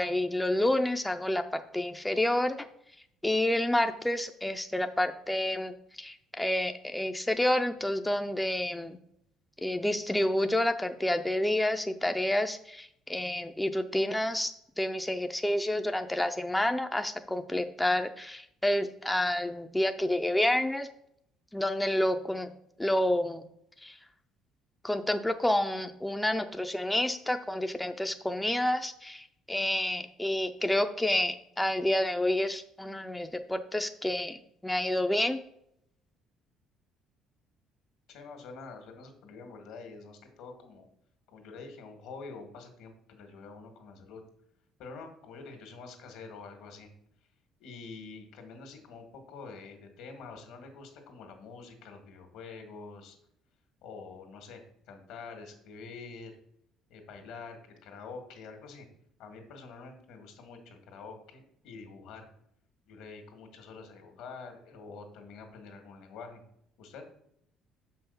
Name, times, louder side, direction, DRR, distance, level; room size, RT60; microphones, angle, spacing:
voice 1, 0.0-1.4 1.7-2.7 3.2-9.0 9.6-20.9 21.5-22.5 22.8-23.4 23.8-24.0 24.8-35.4, left 1 dB, 5° left, 7 dB, 0.4 m, -29 dB
voice 2, 38.1-40.9 41.3-44.2 44.8-46.9 47.6-53.2 53.8-54.6 54.9-56.4 56.9-58.9 59.2-62.3 62.9-66.4 66.8-67.0, left 4 dB, 80° left, 5 dB, 1.8 m, -46 dB
6.6 x 5.6 x 5.5 m, 0.73 s
cardioid pair, 135°, 0 cm